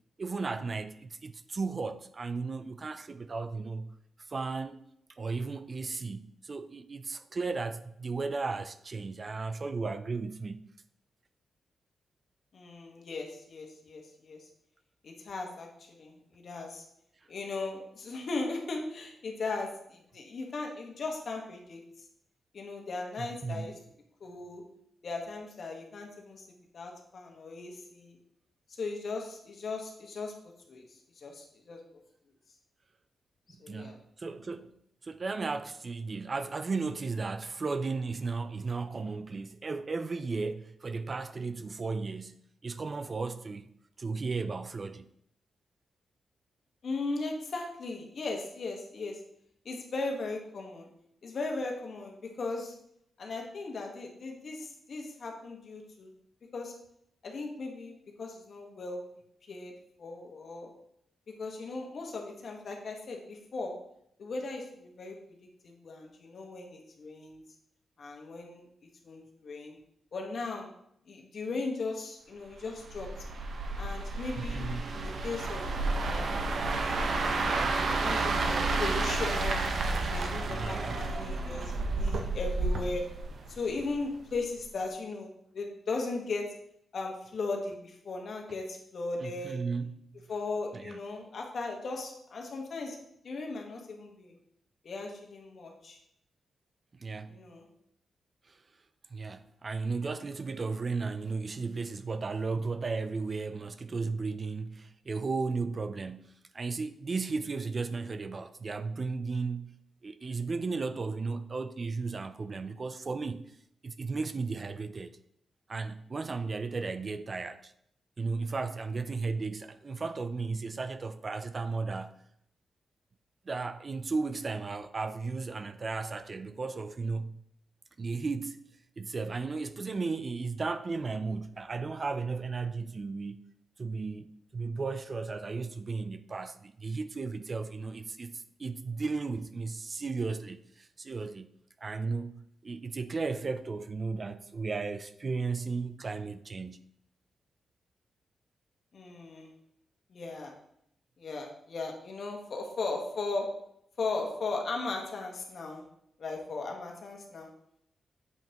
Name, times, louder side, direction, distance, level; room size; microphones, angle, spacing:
voice 1, 0.2-3.9 4.3-4.8 5.1-10.6 23.2-23.7 33.6-34.8 35.0-43.7 44.0-45.1 74.4-74.9 80.5-81.0 89.2-90.2 90.7-91.0 97.0-97.4 98.5-98.6 99.1-109.7 110.0-113.5 113.8-115.2 115.7-117.7 118.2-122.2 123.5-127.4 128.0-128.6 129.0-133.4 133.8-141.5 141.8-146.8, right 4 dB, 40° right, 0.4 m, -35 dB
voice 2, 12.5-14.5 15.0-16.8 17.3-21.8 22.5-23.7 24.2-24.6 25.0-28.2 28.8-30.3 30.7-30.9 31.2-31.8 33.6-34.0 46.8-49.2 49.6-50.9 51.2-52.7 53.2-56.1 56.5-56.7 57.2-59.0 59.5-59.7 60.0-60.7 61.4-63.7 64.2-65.2 65.6-67.4 68.0-68.7 69.0-69.8 70.1-70.7 71.1-73.1 73.7-74.6 74.9-76.5 77.1-79.7 80.1-83.1 83.5-86.5 86.9-89.6 90.3-93.0 93.2-94.4 94.8-96.0 97.3-97.7 148.9-149.5 150.1-150.5 151.2-153.5 154.0-155.8 156.2-157.5, left 3 dB, 60° left, 1.4 m, -37 dB
sound 1, 72.8-84.0 84.3-84.6, right 3 dB, 65° right, 0.8 m, -31 dB
7.9 x 5.4 x 3.0 m
cardioid pair, 80°, 0 cm